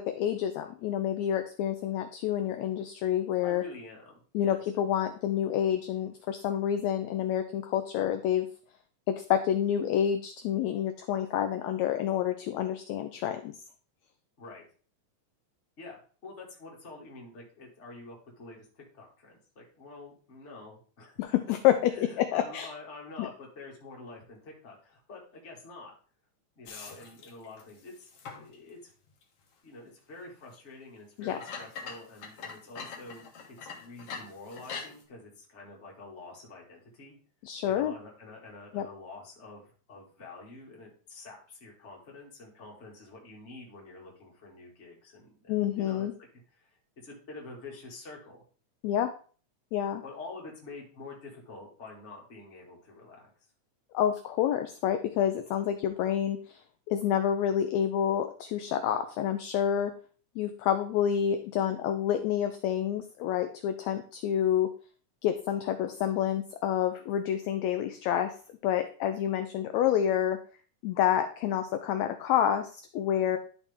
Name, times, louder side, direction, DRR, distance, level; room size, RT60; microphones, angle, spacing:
voice 1, 0.0-3.6 4.3-8.5 9.1-13.6 21.2-22.7 23.2-23.3 31.2-31.4 37.4-37.9 38.7-38.9 45.5-46.1 48.8-49.1 49.7-50.0 53.9-56.6 56.9-59.9 60.3-64.7 65.2-68.4 68.6-70.4 70.8-73.4, left 10 dB, 80° left, 8 dB, 1.6 m, -28 dB
voice 2, 3.4-4.6 14.4-14.6 15.8-21.3 21.9-25.9 26.6-28.9 29.6-33.3 33.6-37.2 37.7-46.1 46.6-46.8 47.0-48.4 50.0-53.3, left 3 dB, 25° left, -2 dB, 1.7 m, -47 dB
sound 1, 26.7-28.6 29.1-29.2 30.2-30.3 31.2-35.0, left 5 dB, 60° left, 1.9 m, -43 dB
11.5 x 4.1 x 3.4 m, 0.40 s
omnidirectional pair, 3.7 m